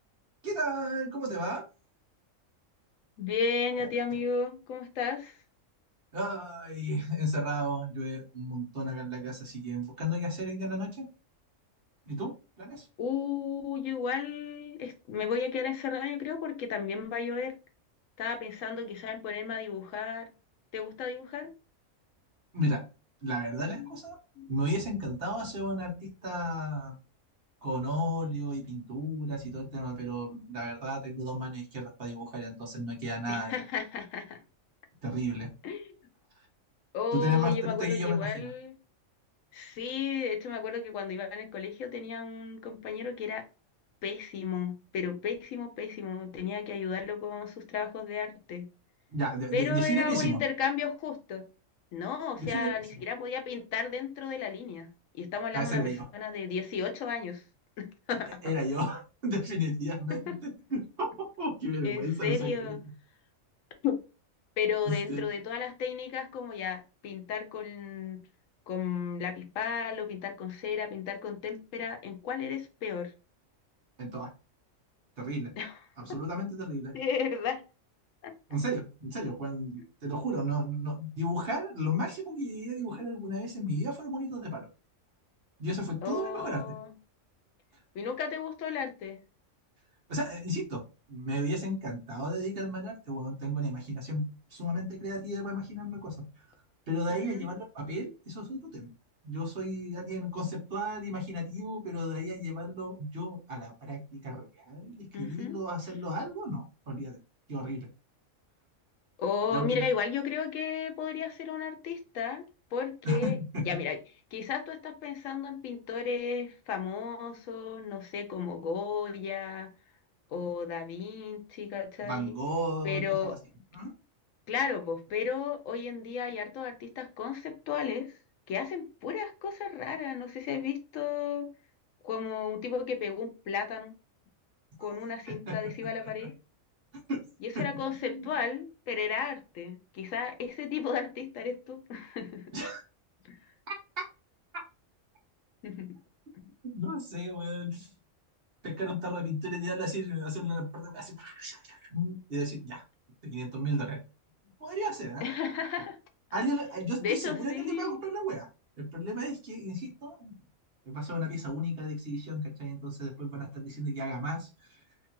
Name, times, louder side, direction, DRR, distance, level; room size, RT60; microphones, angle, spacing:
voice 1, 0.4-1.6 3.8-3.9 6.1-11.1 12.0-12.9 22.5-22.8 23.2-24.2 24.5-26.9 27.6-33.5 35.0-35.5 37.1-38.5 49.1-50.4 52.4-53.0 55.5-56.1 58.4-62.8 64.9-65.3 74.0-74.3 75.2-75.5 76.0-76.9 78.5-84.7 85.6-86.6 90.1-90.8 91.1-94.2 94.5-96.2 96.9-98.9 99.2-107.2 107.5-107.9 109.5-109.9 113.0-113.6 122.0-123.4 123.7-123.9 134.8-134.9 135.3-135.6 137.1-137.2 137.5-137.6 138.0-138.3 142.5-142.8 143.7-144.1 144.5-144.6 146.7-147.9 148.6-152.8 153.2-154.0 154.6-155.5 156.3-158.5 158.8-160.3 160.8-164.8, equal, 50° right, 0 dB, 1.0 m, -33 dB
voice 2, 3.2-5.4 13.0-17.5 18.2-20.3 20.7-21.5 23.8-23.9 24.4-24.5 33.3-34.4 35.6-35.9 36.9-38.7 39.5-43.4 44.0-48.7 49.5-51.4 51.9-54.9 55.1-57.4 57.8-58.4 60.1-60.3 61.8-62.8 63.8-64.0 64.6-68.2 68.7-73.1 75.6-75.8 76.9-77.6 78.2-78.3 82.8-83.0 86.0-86.9 87.9-89.2 97.1-97.4 105.1-105.6 109.2-112.4 112.7-113.4 113.7-114.0 114.3-119.7 120.3-122.3 122.8-123.4 124.5-128.1 128.5-131.5 132.0-133.9 134.8-136.3 137.4-142.5 143.3-143.4 145.6-145.9 155.2-156.0 157.0-158.0, left 6 dB, 80° left, 7 dB, 1.0 m, -34 dB
2.8 x 2.4 x 2.8 m, 0.32 s
omnidirectional pair, 1.4 m